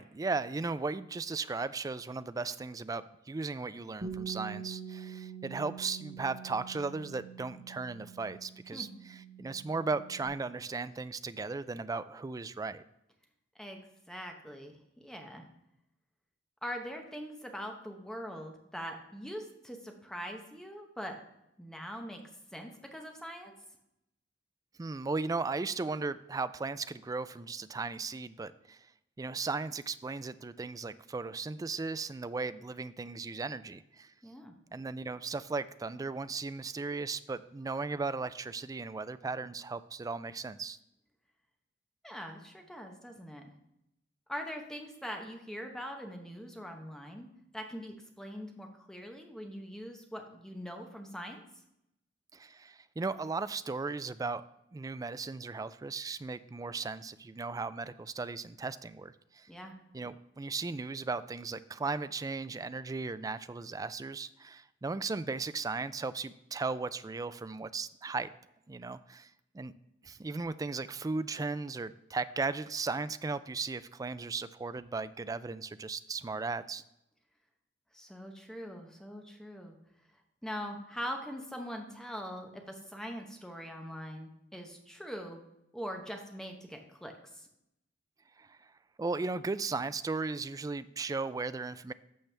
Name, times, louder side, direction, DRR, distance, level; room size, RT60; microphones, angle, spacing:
voice 1, 0.0-12.8 24.8-28.9 29.2-34.1 34.7-40.8 52.3-54.4 54.7-59.5 59.9-68.3 68.7-69.7 70.0-76.8 88.4-88.7 89.0-91.9, right 4 dB, 20° right, 13 dB, 0.3 m, -36 dB
Bass guitar, 4.0-10.3, right 6 dB, 45° right, 1.2 m, -45 dB
voice 2, 13.5-15.4 16.6-21.2 21.6-22.2 22.5-23.5 34.2-34.5 42.0-43.5 44.3-47.3 47.5-51.4 59.5-59.8 77.9-79.8 80.4-85.4 85.7-87.5, equal, 5° left, 3 dB, 0.9 m, -42 dB
12.0 x 6.8 x 3.4 m, 0.82 s
head